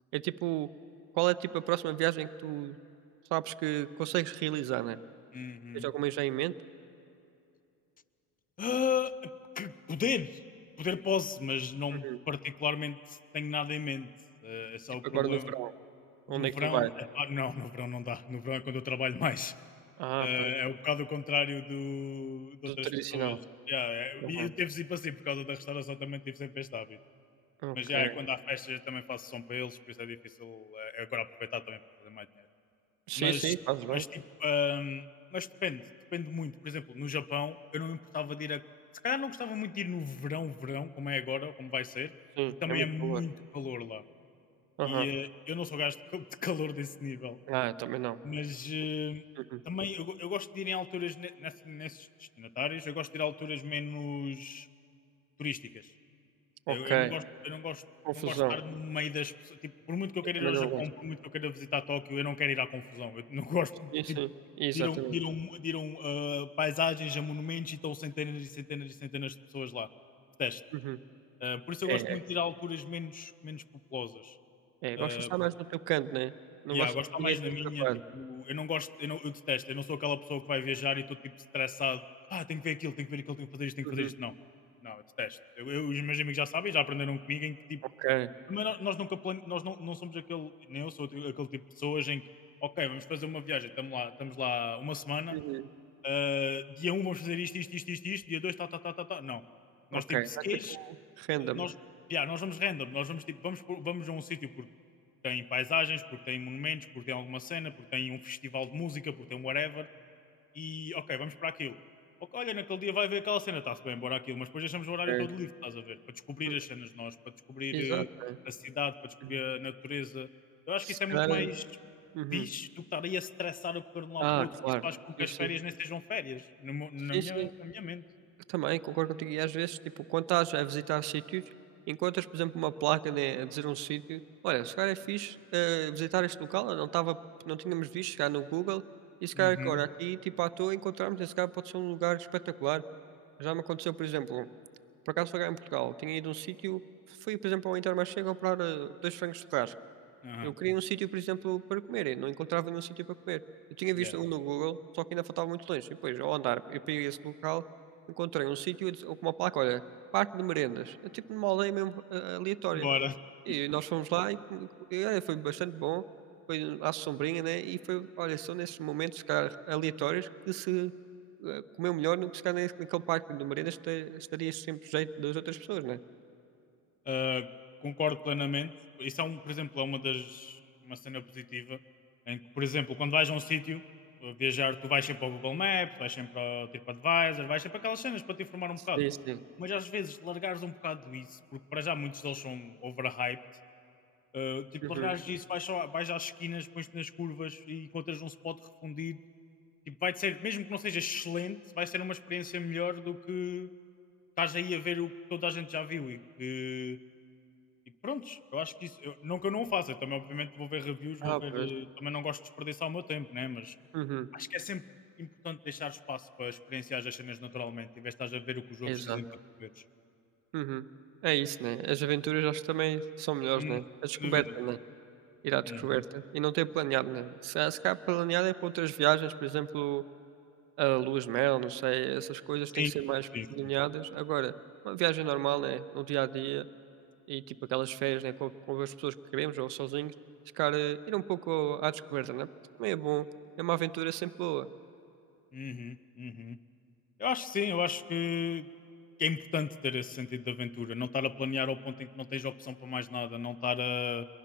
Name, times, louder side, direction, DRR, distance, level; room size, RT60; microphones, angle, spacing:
voice 1, 0.1-0.7 1.1-2.8 3.3-5.0 5.7-6.5 12.0-12.2 15.0-15.7 16.3-16.9 20.0-20.5 22.7-23.4 24.2-24.5 27.6-28.2 33.1-34.0 42.4-43.2 44.8-45.1 47.5-48.2 49.4-49.6 56.7-57.1 58.0-58.6 60.4-60.8 63.9-64.3 64.6-65.2 70.8-71.0 71.8-72.2 74.8-75.5 75.9-76.3 76.6-76.9 77.2-77.5 77.8-78.0 83.8-84.1 88.0-88.3 95.3-95.7 99.9-100.3 100.7-101.7 115.1-115.3 116.4-116.5 117.7-118.4 119.2-119.3 120.8-121.5 122.1-122.5 124.2-124.8 125.2-125.5 127.1-127.5 128.5-129.8 130.1-131.4 131.9-137.2 137.5-138.8 139.2-142.8 143.4-144.5 145.1-146.8 147.1-149.7 150.4-153.4 153.8-157.6 158.2-159.8 160.1-162.9 163.5-166.0 166.5-170.9 171.4-176.0 188.9-189.4 194.8-195.1 211.2-211.7 213.9-214.3 218.9-219.2 220.5-220.9 221.2-224.8 225.4-230.0 230.8-234.5 234.8-236.7 237.3-240.1 240.5-242.5 242.8-243.3 243.6-244.7, right 17 dB, 80° right, 14 dB, 0.7 m, -32 dB
voice 2, 5.3-5.9 8.6-10.4 10.8-14.1 14.4-15.5 16.3-16.9 17.2-19.5 20.2-23.4 23.7-27.0 27.7-32.5 33.2-33.5 33.9-35.8 36.1-38.6 39.0-42.1 42.6-44.0 44.8-47.4 48.2-49.2 49.7-54.7 55.4-55.9 56.7-57.8 58.1-64.2 64.7-69.9 70.4-70.6 71.4-73.6 73.9-74.4 75.0-75.3 76.7-77.9 78.1-82.0 82.3-84.3 84.8-87.8 88.5-92.2 92.6-95.4 96.0-99.4 99.9-100.8 101.5-101.7 102.1-104.7 105.2-109.9 110.5-111.8 112.3-116.0 116.3-117.2 117.5-118.1 118.5-120.3 120.7-121.6 122.3-124.5 124.8-128.0 139.4-139.8 150.2-150.5 154.0-154.1 162.7-163.1 163.5-163.6 164.0-164.1 177.1-177.5 177.8-178.7 179.0-181.8 182.3-183.8 184.2-189.0 189.6-193.4 194.3-199.2 199.9-203.7 204.4-207.0 208.0-213.7 214.3-214.8 215.2-219.3 219.6-219.7 223.6-223.8 224.2-224.5 225.7-225.8 232.7-232.9 233.3-233.7 245.5-246.6 247.2-248.7 249.2-254.3, left 6 dB, 20° left, 17 dB, 0.7 m, -35 dB
29.0 x 22.5 x 6.0 m, 2.6 s
supercardioid pair, 100°, 38 cm